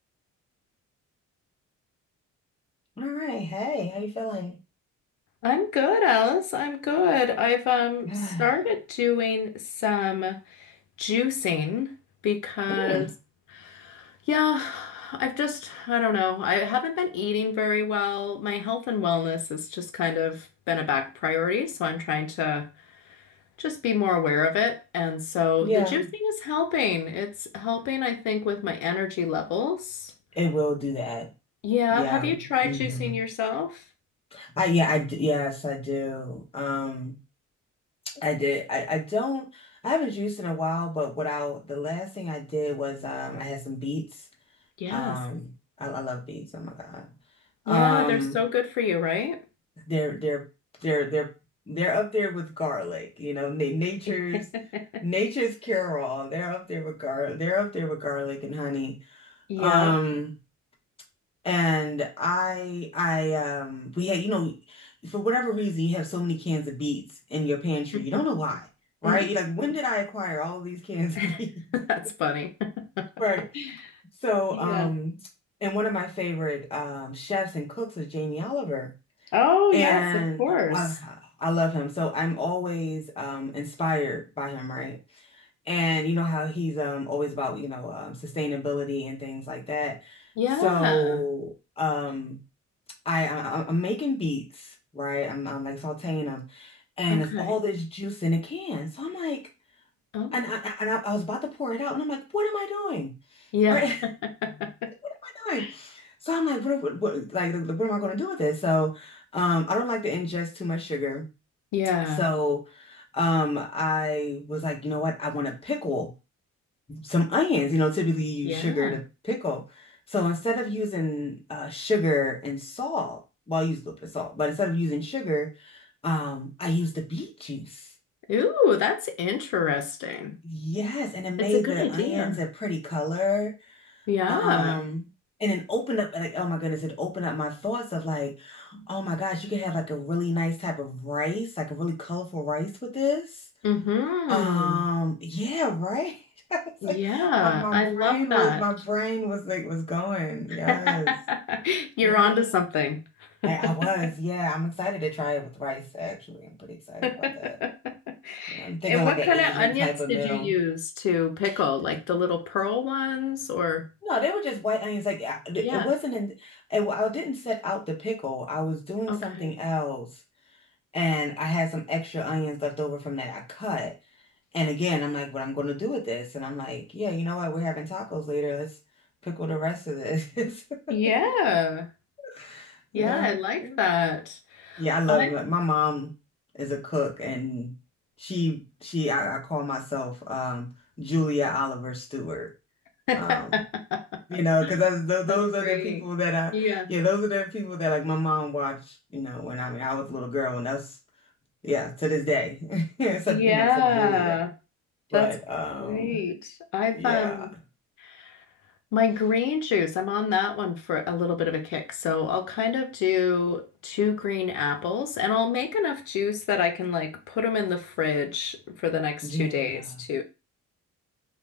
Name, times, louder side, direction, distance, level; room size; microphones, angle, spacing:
voice 1, 3.0-4.6 8.0-8.5 12.7-13.1 25.6-26.1 30.3-31.3 31.9-33.2 34.3-37.2 38.2-44.1 44.9-45.5 45.8-47.1 47.7-48.4 49.9-50.4 50.8-51.3 51.7-54.4 55.0-60.3 61.4-68.7 69.0-71.5 73.2-73.4 74.2-75.2 75.6-78.9 79.7-80.4 80.7-81.0 81.4-85.0 85.3-90.3 90.6-92.4 93.0-99.4 100.3-104.0 105.2-111.3 112.2-116.1 116.9-123.2 123.5-127.9 130.4-134.0 134.3-135.0 135.4-143.4 144.3-146.2 146.5-151.1 152.0-152.4 153.5-157.5 158.5-160.5 161.5-161.6 164.0-170.1 170.9-173.9 174.5-178.7 179.2-180.6 182.2-183.3 183.6-183.8 184.8-186.1 186.5-187.7 188.2-190.7 191.0-192.5 193.2-193.5 194.3-201.0 201.6-204.4 205.1-206.2 206.9-207.4 219.2-220.0, left 2 dB, 20° left, 0.8 m, -28 dB
voice 2, 5.4-8.1 8.4-10.7 11.0-11.9 12.2-13.1 13.5-22.7 23.6-30.1 31.6-33.8 44.8-45.2 47.7-49.4 54.1-54.2 54.5-55.0 59.5-59.9 67.9-68.0 69.0-69.2 71.2-71.4 71.7-73.1 73.5-73.8 74.5-74.9 79.3-80.0 80.4-80.8 90.4-91.2 97.1-97.6 100.1-100.4 103.5-104.1 104.4-104.9 105.6-105.7 111.7-112.2 118.4-119.0 128.3-130.4 131.4-132.4 134.1-134.8 143.6-144.8 146.8-148.6 150.7-153.0 153.4-153.7 157.0-163.9 165.6-165.9 169.1-169.6 180.9-181.9 182.9-185.3 193.1-194.2 194.6-194.7 195.3-196.0 196.5-196.9 203.3-204.5 205.1-205.3 205.8-207.5 208.0-208.3 208.9-220.2, left 8 dB, 85° left, 0.5 m, -26 dB
2.5 x 2.1 x 3.2 m
cardioid pair, 90°, 30 cm